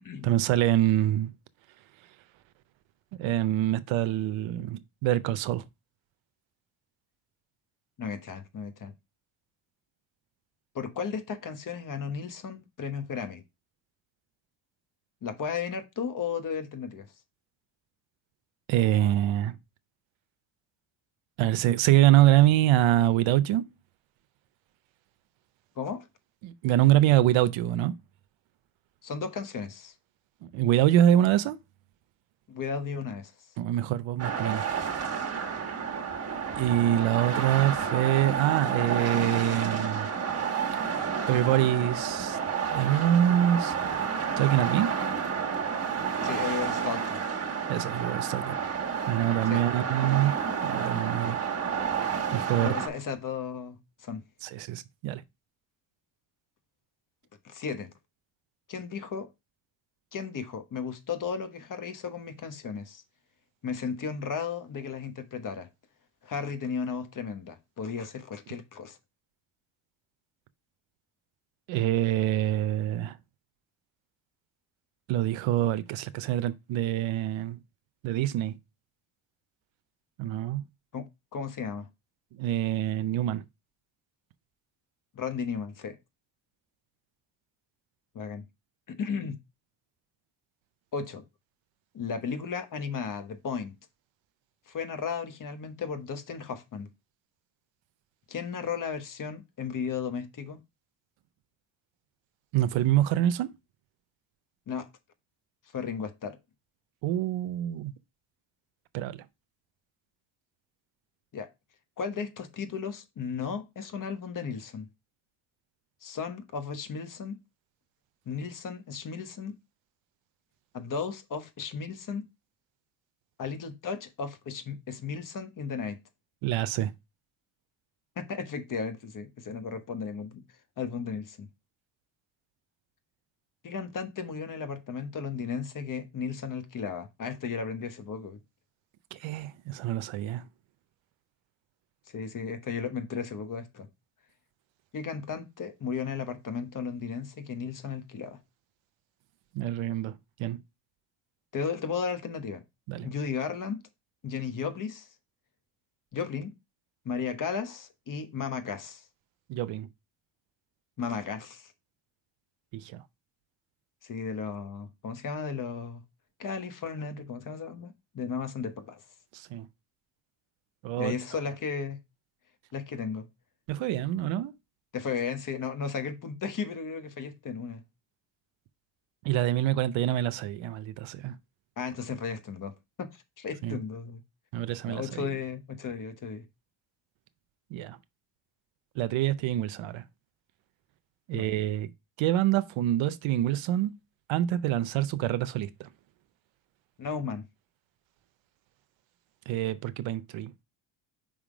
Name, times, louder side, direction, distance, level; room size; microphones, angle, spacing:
voice 1, 0.2-1.3 3.2-5.6 18.7-19.6 21.4-23.7 26.4-28.0 30.4-31.6 33.6-34.7 36.6-40.1 41.3-42.4 42.7-43.7 44.4-44.9 47.7-48.6 49.1-50.3 50.6-51.4 52.3-52.7 54.4-55.2 71.7-73.2 75.1-77.6 78.0-78.6 80.2-80.6 82.4-83.4 102.5-103.5 107.0-107.9 108.9-109.2 126.4-126.9 139.1-140.5 149.5-150.1 150.4-150.6 152.9-153.1 159.5-159.9 162.7-163.0 169.3-169.7 170.8-171.1 173.7-174.5 179.2-181.3 183.6-183.8 184.5-185.3 187.7-188.0 189.0-190.0 191.3-191.9 192.2-194.0 194.3-195.9 199.5-200.5, right 13 dB, 70° right, 0.7 m, -25 dB
voice 2, 8.0-8.9 10.7-13.4 15.2-17.1 25.8-26.1 29.0-29.9 32.5-33.3 46.2-47.2 49.5-49.6 52.6-54.2 57.4-57.9 58.7-59.3 60.1-63.0 63.6-65.7 66.2-69.0 80.9-81.9 85.1-86.0 88.1-88.4 88.9-89.4 90.9-91.2 91.9-93.7 94.7-96.9 98.3-100.6 104.7-104.9 105.7-106.4 111.3-111.5 112.0-114.9 116.0-117.4 118.3-119.5 120.7-122.2 123.4-126.0 128.2-130.4 130.8-131.5 133.6-138.4 142.1-143.9 144.9-148.4 151.5-152.6 153.0-153.9 154.2-155.1 156.1-156.5 157.0-159.0 161.0-161.7 164.0-166.0 166.4-169.0 171.0-172.0 172.7-173.3 174.9-177.8 181.8-182.7 183.0-184.2 184.9-186.4 191.3-191.5 197.0-197.4, left 6 dB, 40° left, 1.1 m, -35 dB
sound 1, 34.2-52.9, right 7 dB, 30° right, 1.3 m, -30 dB
5.3 x 3.7 x 4.9 m
cardioid pair, 95°, 47 cm